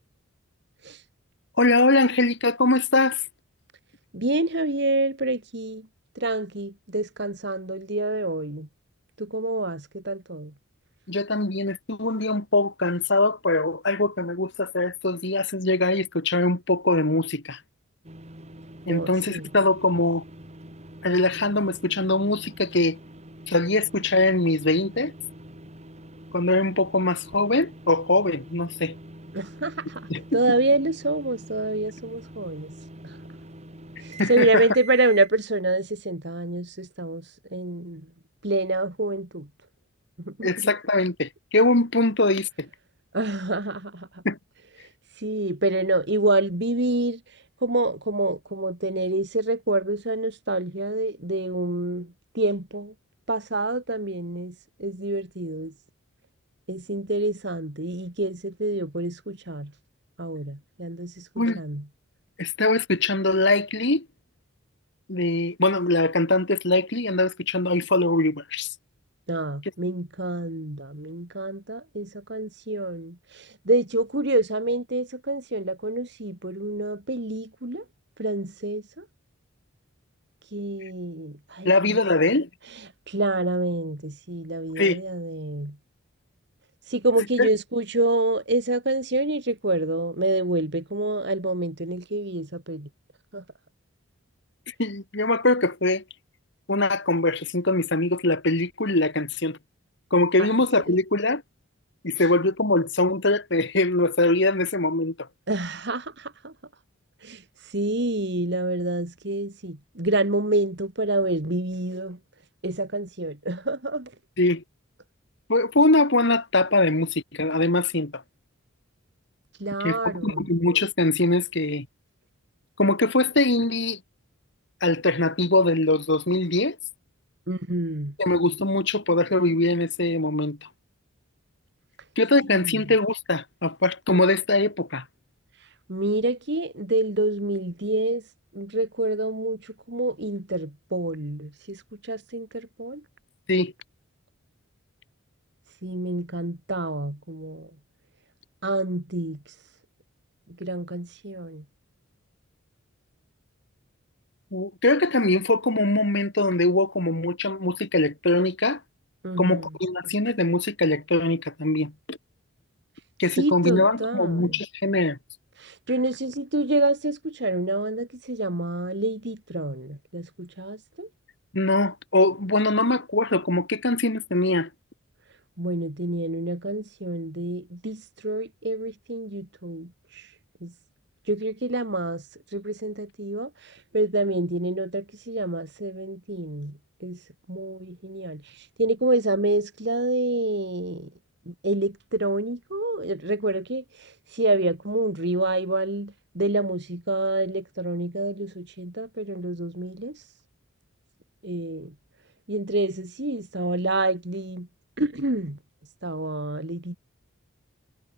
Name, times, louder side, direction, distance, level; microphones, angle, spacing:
voice 1, 1.6-3.2 11.1-17.6 18.9-20.2 21.0-23.0 23.5-25.1 26.3-28.9 30.1-30.4 34.2-34.6 40.4-42.7 44.2-44.4 61.4-61.6 62.4-64.1 65.1-68.7 81.6-82.5 84.8-85.0 87.4-87.5 94.8-96.0 96.7-99.6 100.1-101.4 102.0-105.1 114.4-114.6 115.5-118.2 119.8-121.9 122.8-124.0 124.8-126.8 128.2-130.6 132.2-135.0 143.5-143.7 154.5-158.8 159.4-162.2 163.2-165.2 171.5-174.7, left 2 dB, 55° left, 2.2 m, -22 dB
voice 2, 4.1-5.9 6.2-8.7 9.2-10.5 18.9-19.5 29.3-30.0 30.3-32.7 33.0-33.2 34.0-38.0 38.4-39.5 40.2-40.5 43.1-44.2 44.8-44.9 45.1-52.9 53.3-54.5 54.8-55.7 56.7-59.7 60.2-61.8 69.3-77.8 78.2-79.1 80.5-82.0 82.7-85.8 86.9-92.9 93.3-93.4 100.4-100.6 100.9-101.0 105.5-106.5 107.2-112.2 112.6-114.1 119.6-120.5 127.5-128.1 132.5-132.6 135.6-138.2 138.5-143.0 145.8-147.7 148.6-149.4 150.6-151.6 159.2-159.7 163.3-164.6 165.6-171.1 175.6-180.3 180.6-180.7 181.3-182.2 182.5-187.2 187.5-191.1 191.5-200.2 201.4-201.9 202.5-204.7 205.0-205.6 206.0-207.0, right 2 dB, 55° right, 2.6 m, -27 dB
sound 1, 18.0-35.3, right 1 dB, 30° right, 8.0 m, -44 dB
head